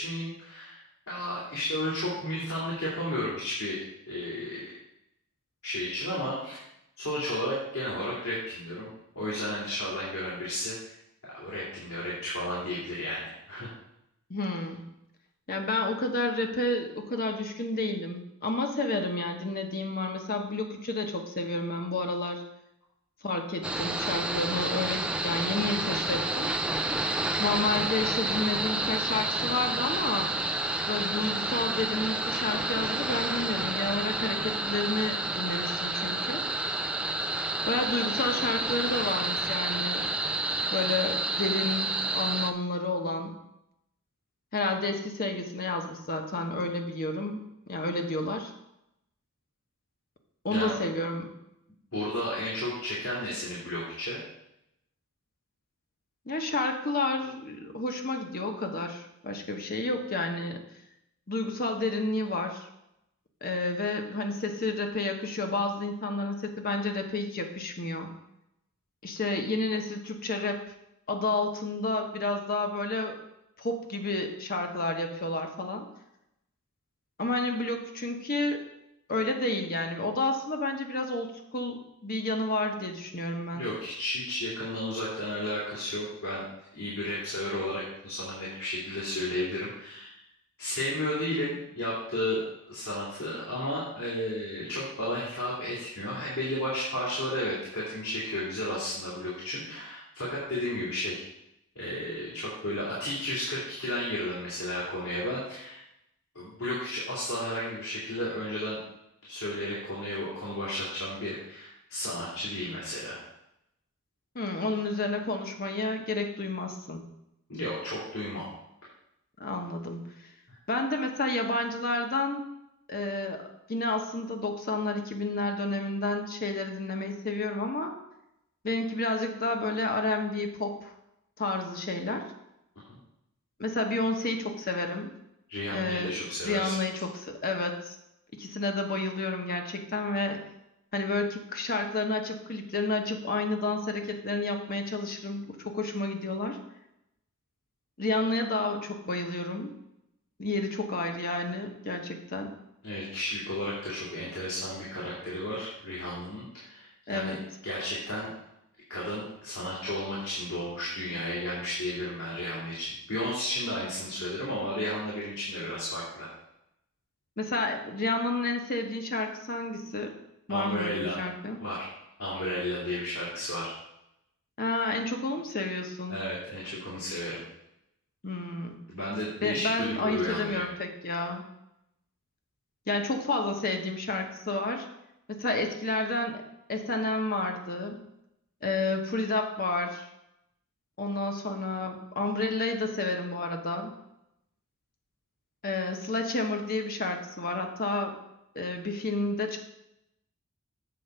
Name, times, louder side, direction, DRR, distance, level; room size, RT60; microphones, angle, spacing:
voice 1, 0.0-4.7 5.6-6.6 7.0-8.9 9.1-10.9 11.3-13.7 50.5-50.8 51.9-54.2 83.5-86.4 86.7-90.2 90.6-92.4 92.7-101.2 101.7-105.8 106.3-108.8 109.2-113.2 117.5-118.5 135.5-136.7 152.8-157.4 157.6-158.3 158.9-166.3 170.5-171.2 171.6-171.9 172.2-173.7 176.1-177.4 178.9-180.6, left 1 dB, 90° left, -7 dB, 2.8 m, -33 dB
voice 2, 14.3-14.8 15.5-22.4 23.2-26.5 27.4-30.4 30.9-36.4 37.7-40.1 40.7-43.3 44.5-47.4 47.7-48.5 50.4-51.3 56.3-60.6 61.3-62.7 63.4-68.1 69.0-70.6 71.1-73.2 73.6-75.8 77.2-78.6 79.1-83.7 114.3-117.0 119.4-120.0 120.7-122.4 122.9-123.4 123.7-128.0 128.6-130.9 131.4-132.3 133.6-135.1 135.7-138.0 138.4-140.4 140.9-146.6 148.0-149.7 150.4-152.5 157.1-157.4 167.4-170.1 170.5-171.6 174.6-176.2 178.2-178.8 179.4-181.4 182.9-184.9 185.3-186.4 186.7-188.0 188.6-190.1 191.0-193.9 195.6-198.2 198.5-199.6, left 2 dB, 45° left, 5 dB, 1.1 m, -30 dB
sound 1, 23.6-42.5, right 2 dB, 5° right, 0.4 m, -30 dB
7.9 x 4.6 x 6.7 m, 0.82 s
head